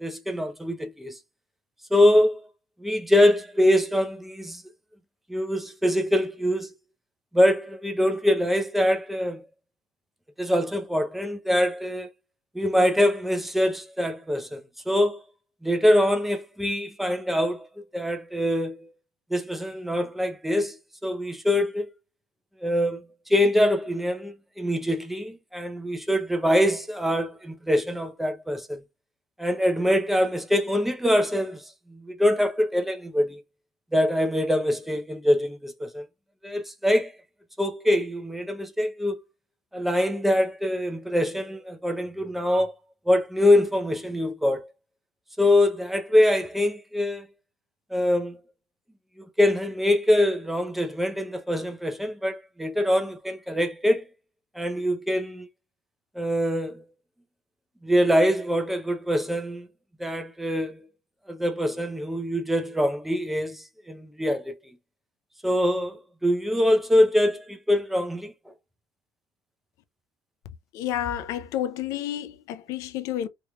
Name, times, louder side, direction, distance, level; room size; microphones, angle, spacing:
voice 1, 0.0-1.2 1.9-2.5 2.8-4.6 5.3-6.7 7.3-9.4 10.4-12.1 12.5-15.2 15.6-17.7 17.9-18.9 19.3-20.8 21.0-21.9 22.6-28.8 29.4-31.6 31.9-33.4 33.9-36.0 36.4-37.1 37.6-39.2 39.7-42.7 43.1-44.7 45.4-47.3 47.9-48.4 49.4-54.0 54.6-55.5 56.2-56.8 57.8-59.7 60.0-60.8 61.3-64.6 65.4-68.3, left 1 dB, 5° right, 0.7 m, -24 dB
voice 2, 70.7-73.3, left 11 dB, 75° left, 0.5 m, -30 dB
3.1 x 3.0 x 2.4 m
cardioid pair, 115°, 6 cm